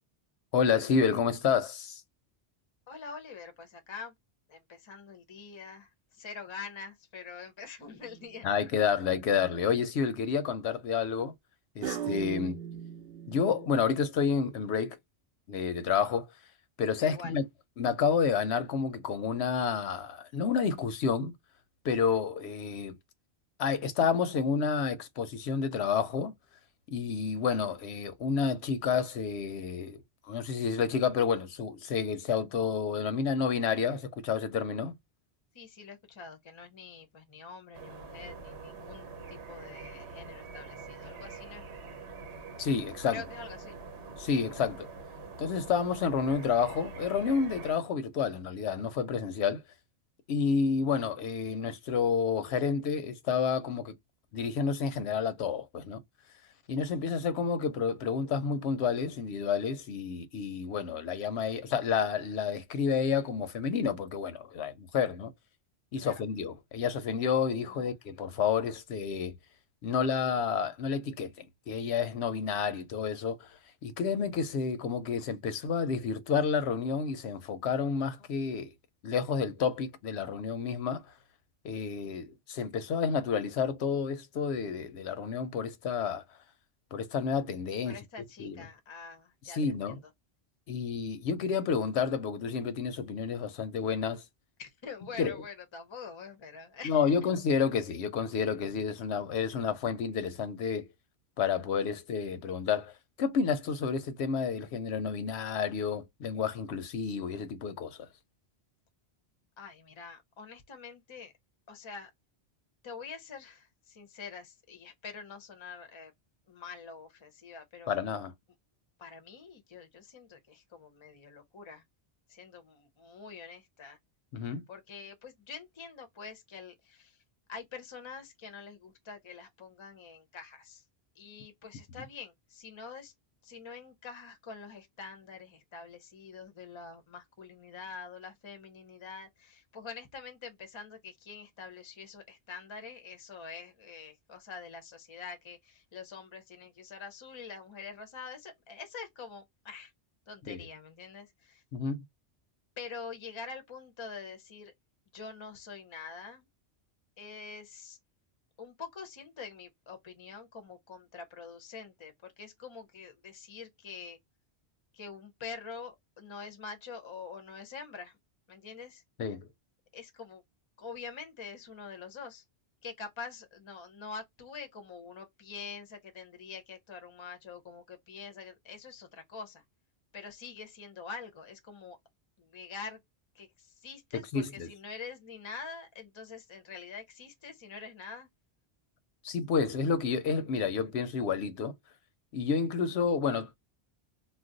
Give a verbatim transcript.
Hola, Sibel, ¿cómo estás? Hola Oliver, pues acá empezando el día, cero ganas, pero empezando el día. Hay que darle, hay que darle. Oye, Sibel, quería contarte algo. Este, yo, bueno, ahorita estoy en, en break de, de trabajo, pero Ya sabes que igual. me, me acabo de ganar como que con una, no una discusión, pero eh, ay, estábamos en una exposición de trabajo y bueno, eh, una chica se, no sé si es la chica, pero bueno, su- se, se autodenomina no binaria, ¿has escuchado ese término? Sí, sí lo he escuchado, que no es ni pues ni hombre, ni mujer, ni ningún tipo de género establecido. Algo así, ¿no? Sí, Creo que exacto. es algo así. Sí, exacto. Entonces estábamos en reunión de trabajo, eh, reunión de trabajo virtual en realidad, no fue presencial. Y bueno, eh, nuestro gerente estaba como que dirigiéndose en general a todos, pues, ¿no? Y nos empieza a hacer como que pro- preguntas muy puntuales, individuales, y, y bueno, la llama a ella, o sea, la, la describe a ella como femenino, porque bueno, es mujer, ¿no? Y se Claro. ofendió. Ella se ofendió y dijo de que por favor este, no la, no la etiqueten, que ella es no binario y todo eso. Y créeme que se, como que se empezó a desvirtuar la reunión y se enfocaron más que lejos del topic de la reunión misma. Eh, se empezó a desnaturalizar todo esto de, de- de la reunión por esta, por esta nueva Por tendencia. esta chica, ah, ya te Sí, ¿no? entiendo. Y yo quería preguntarte, porque tú siempre tienes opiniones bastante buenas. Bueno, ¿Qué bueno, tampoco pues, pero No, yo considero que sí, yo considero que sí, es una, es una fuente interesante para poder este, preguntar, ¿qué opinas tú sobre este tema del género no binario, lenguaje inclusivo y ese tipo de cosas? ay, mira, honestamente, o sea, te voy a ser sinceras y espero no sonar eh, mal o ofensiva, pero Para nada. para mí yo, yo siento que es como medio locura, siendo mu- muy honesta, Ujú. porque pues yo entiendo pues que al- hay personas que no les gusta que las pongan en cajas y pues está bien, si no es, si no encajas con los estándares establecidos de la masculinidad o la feminidad, pues honestamente empezando que quien estableció esos estándares, eso es eh, cosa de la sociedad, que los hombres tienen que usar azul y las mujeres rosado, eso, eso es como ah, Sí. tontería, ¿me entiendes? Ujú. Pero llegar al punto de decir yo no soy nada es un poco, siento en mi opinión, como contraproducente, porque es como que decir que, que un perro no es macho o, o no es hembra, ¿me entiendes? Sí. Es como, obviamente es uno de los dos, que capaz no, no actúe como uno piensa que tendría que actuar un macho o como que piensa que eso es otra cosa, pero sigue siendo algo, es como negar que existes porque si Existes. no eres ni nada, entonces en realidad existes si no eres nada. Sí, pues, es lo que yo, es, mira, yo pienso igualito. Y yo incluso, bueno,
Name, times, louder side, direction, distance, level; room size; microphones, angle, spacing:
voice 1, 0.5-2.0 8.4-11.3 11.8-12.6 13.3-15.0 15.5-16.3 16.8-17.4 17.8-21.3 21.8-23.0 23.6-26.3 26.9-35.0 42.6-43.2 44.2-44.9 45.4-49.6 50.3-53.9 54.3-56.0 56.7-65.3 65.9-69.4 69.8-78.7 79.0-81.0 81.6-86.2 86.9-88.0 88.4-88.7 89.5-90.0 90.7-94.2 95.2-95.4 96.8-100.9 101.4-108.1 117.9-118.3 124.3-124.7 150.5-150.7 151.7-152.0 169.2-169.5 184.1-184.7 189.2-191.7 192.3-193.5, left 6 dB, 90° left, 0.9 m, -30 dB
voice 2, 2.9-4.1 4.5-8.4 17.0-17.3 35.5-41.7 43.1-43.8 66.0-66.2 67.6-67.9 87.8-89.6 89.8-89.9 94.6-97.2 109.6-111.3 111.7-112.1 112.8-116.1 116.5-117.9 119.0-121.8 122.3-124.0 124.7-127.2 127.5-130.8 131.2-133.1 133.4-149.9 150.3-151.6 152.8-154.7 155.1-156.5 157.2-158.0 158.6-164.2 164.9-168.1 168.5-169.0 169.9-170.4 170.8-172.4 172.8-179.6 180.1-182.0 182.4-183.0 183.3-188.3, left 5 dB, 35° left, 0.5 m, -45 dB
sound 1, 7.9-8.4 9.0-9.5 11.8-13.7, right 10 dB, 70° right, 0.8 m, -38 dB
sound 2, 37.7-47.7, right 4 dB, 90° right, 1.2 m, -45 dB
2.3 x 2.2 x 3.7 m
omnidirectional pair, 1.1 m